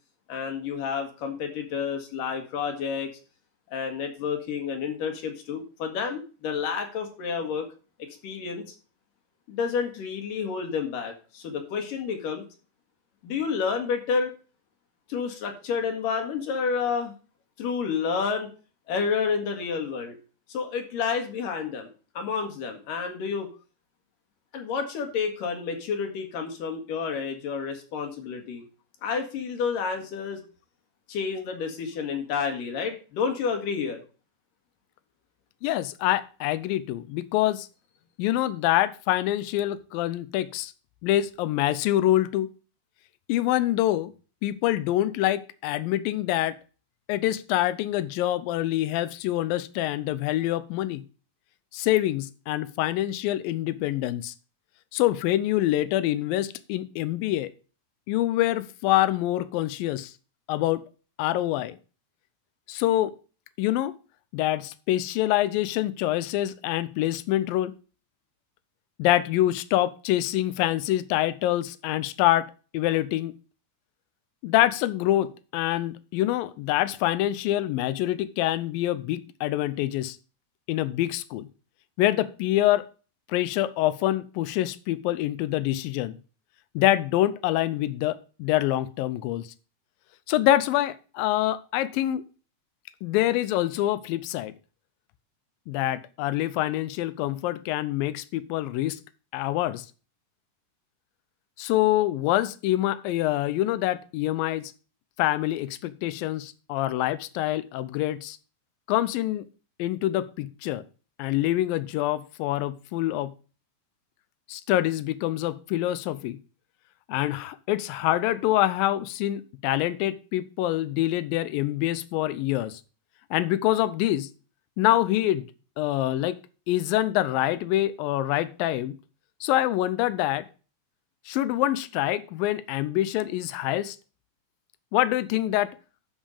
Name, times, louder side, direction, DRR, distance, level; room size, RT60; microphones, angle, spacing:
voice 1, 0.3-3.1 3.7-7.7 8.0-8.6 9.5-12.4 13.2-14.3 15.1-17.1 17.6-18.5 18.9-20.2 20.5-21.9 22.1-23.5 24.5-28.7 29.0-30.4 31.1-34.0, left 6 dB, 75° left, 5 dB, 3.3 m, -30 dB
voice 2, 35.6-37.7 38.2-40.7 41.0-42.5 43.3-44.1 44.4-46.6 47.1-51.0 51.7-54.3 54.9-57.5 58.1-60.1 60.5-60.8 61.2-61.8 62.7-63.1 63.6-63.9 64.3-67.7 69.0-73.3 74.4-80.2 80.7-81.5 82.0-82.8 83.3-86.2 86.8-89.5 90.3-92.2 93.0-94.5 95.7-99.0 99.3-99.9 101.6-104.7 105.2-108.4 108.9-109.4 109.8-110.8 111.2-113.3 114.5-116.4 117.1-122.8 123.3-124.3 124.8-125.5 125.8-126.4 126.7-128.9 129.4-130.5 131.3-134.0 134.9-135.7, left 14 dB, 90° left, 15 dB, 2.5 m, -25 dB
12.5 x 5.3 x 5.4 m, 0.36 s
omnidirectional pair, 4.0 m